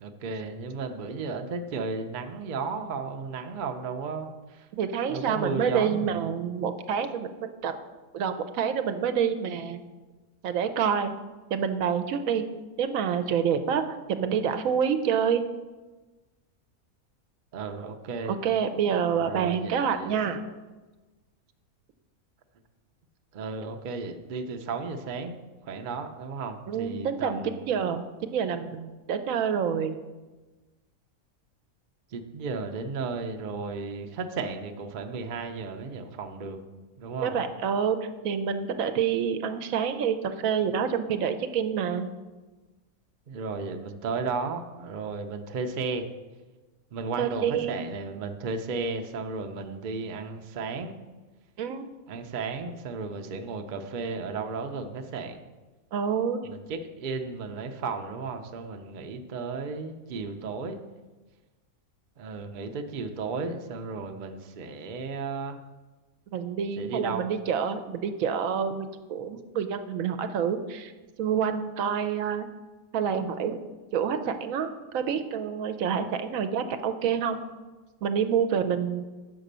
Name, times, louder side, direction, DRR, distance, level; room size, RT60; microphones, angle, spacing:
voice 1, 0.0-4.7 5.1-6.2 17.5-18.3 19.1-20.1 23.3-25.4 25.6-27.7 32.1-36.6 37.0-37.3 43.3-46.1 46.9-50.9 52.1-55.4 56.4-60.8 62.2-65.6 66.8-67.2, right 4 dB, 55° right, 5 dB, 0.5 m, -34 dB
voice 2, 4.7-7.3 7.6-7.7 8.1-9.8 10.4-11.1 11.5-12.4 12.8-13.8 14.1-15.4 18.3-20.4 26.7-30.0 37.2-42.1 47.2-47.8 51.6-51.9 55.9-56.4 66.3-70.9 71.2-72.5 72.9-73.6 73.9-74.7 74.9-77.5 78.0-79.0, right 7 dB, 75° right, 8 dB, 1.0 m, -27 dB
5.8 x 5.0 x 6.6 m, 1.2 s
omnidirectional pair, 1.5 m